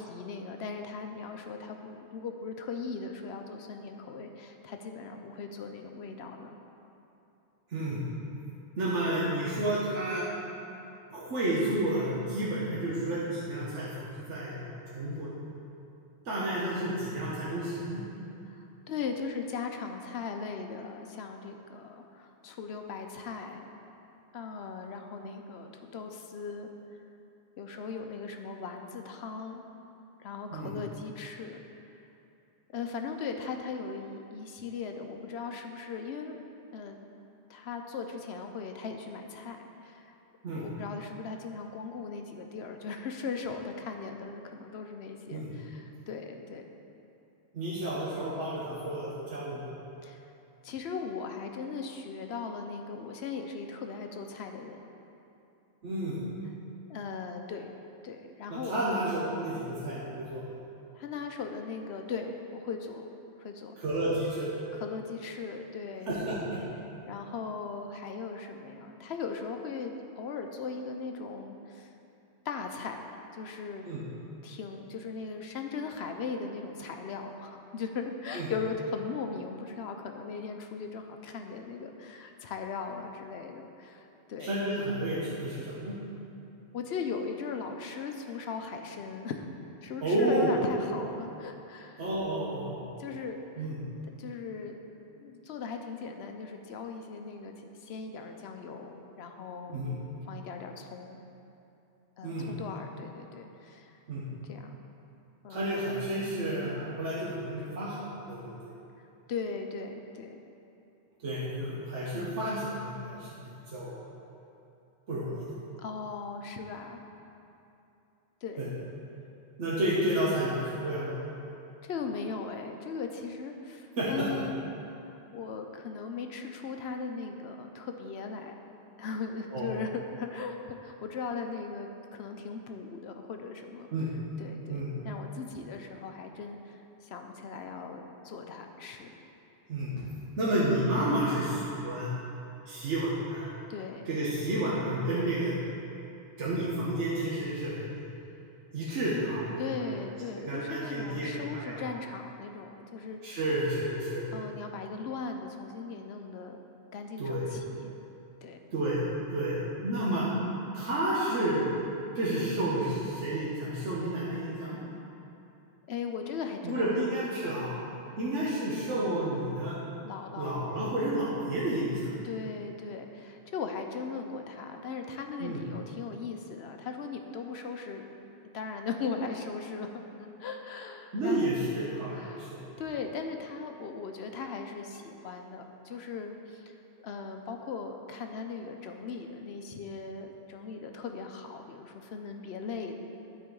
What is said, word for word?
提那个，但是他你要说他不，如果不是特意的说要做酸甜口味，他基本上不会做那种味道的。嗯，那么你说他会做，基本上就是说几样菜总是在重复，大概都是几样菜都行。对，就是家常菜类的，像这个醋溜白菜，呃，然后那个土豆丝，有时候有那个什么丸子汤，然后可乐鸡嗯。翅，呃，反正对它它有一一系列的，我不知道是不是因为，嗯，他做之前会他也去买菜，我不知道是不是他经常光顾那几个地儿，就是顺手的看见的可能都是那些，嗯。对对。你小的时候帮着他做，他教你吗？其实我还真的学到了那个我现在也是一特别爱做菜的人。嗯。呃，对对，然那后他拿手的那几个菜你会做吗？他拿手的那个对，我会做会做。可乐鸡翅。可乐鸡翅，对对。然后还有什么呀？他有时候会偶尔做一个那种大菜，就是嗯。挺就是那个山珍海味的那种材料，就是有时候嗯。很莫名，不知道可能那天出去正好看见那个材料了之类的，对。山珍海味指的是什么呢？我记得有一阵儿老吃葱烧海参，是不是吃得有点儿太好哦。了？哦哦就是哦，嗯。就是做得还挺简单，就是浇一些那个先先一点儿酱油，然后嗯。放一点儿点儿葱。呃，葱段儿，对嗯。对对，这样，嗯。它这个海呃参是买回来就已经是发好的，对不对？对对对。对，就海参发起来应该是比较不容易的。哦，是吧？对。对，那这这道菜你学会了吗？这个没有哎，这个其实，嗯，我可能没吃出它的那个特别来，就是哦。我知道它那个可能挺补的或者什么，对嗯，对，但我自己嗯。的时候还真想不起来要做它吃。嗯，那么你妈妈是喜欢洗碗的，这对。个洗碗呢跟这个整理房间其实是很一致的啊，对对，就你看是那种看见街上收拾战场那种，就是是是是。呃，你要把一个乱的重新给弄得干净整对。齐，对。对对，那么她是这是受谁的影响？受你奶奶影响吗？哎，我这个还真不是，不应该不是啊，应该是受你的姥姥姥姥或者姥爷的影响。对对，这我还真问过他，但是他那个理由挺有意思的，他说：“你们都不收拾，当然呢我来收拾了。”那然后也是啊，也是。对，但是他我我觉得他还是喜欢的，就是，呃，包括看他那个整理的那些整理得特别好，比如说分门别类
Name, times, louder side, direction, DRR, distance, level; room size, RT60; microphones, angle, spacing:
voice 1, 0.0-6.5 18.4-23.7 24.3-26.7 27.6-29.6 30.2-31.6 32.7-36.4 36.7-37.0 37.5-39.6 39.8-40.2 40.5-46.6 50.0-50.2 50.6-54.8 56.9-57.7 58.0-58.8 60.9-63.1 63.4-63.8 64.7-66.3 67.1-71.9 72.4-73.0 73.3-73.9 74.4-84.5 86.7-89.4 89.8-92.1 93.0-93.4 94.2-94.8 95.2-99.8 100.3-101.2 102.2-103.9 104.5-104.8 105.4-105.6 109.3-110.4 115.8-117.0 118.4-118.7 121.8-124.6 125.0-128.5 129.0-133.9 134.4-139.1 143.7-144.0 149.6-153.4 154.3-156.6 156.9-157.9 158.4-158.6 165.9-167.1 170.0-170.7 172.2-178.1 178.5-179.9 180.2-181.4 182.1-182.5 182.8-192.9, left 5 dB, 65° left, 5 dB, 0.9 m, -38 dB
voice 2, 8.8-10.2 11.1-15.3 16.2-18.0 30.5-30.7 40.4-40.6 45.3-45.5 47.5-49.7 55.8-56.2 58.5-60.5 63.8-64.5 66.1-66.6 73.8-74.0 78.3-78.5 84.4-85.9 90.0-90.5 92.0-92.9 93.6-93.8 99.7-99.9 102.2-102.5 104.1-104.2 105.5-108.5 111.2-113.3 113.7-114.1 115.1-115.5 118.6-118.7 119.6-121.2 124.0-124.3 129.5-129.7 133.9-134.1 134.7-134.9 139.7-140.0 140.4-142.1 142.7-143.5 144.1-145.6 146.4-148.1 148.7-149.6 149.9-150.0 150.3-151.8 153.2-154.3 157.2-157.5 158.7-159.6 159.8-160.3 160.7-161.6 162.1-164.8 166.6-167.7 168.2-169.8 170.4-172.1 175.4-175.6 181.1-182.6, right 1 dB, 80° right, -8 dB, 1.5 m, -31 dB
12.0 x 4.4 x 3.9 m, 2.8 s
omnidirectional pair, 1.2 m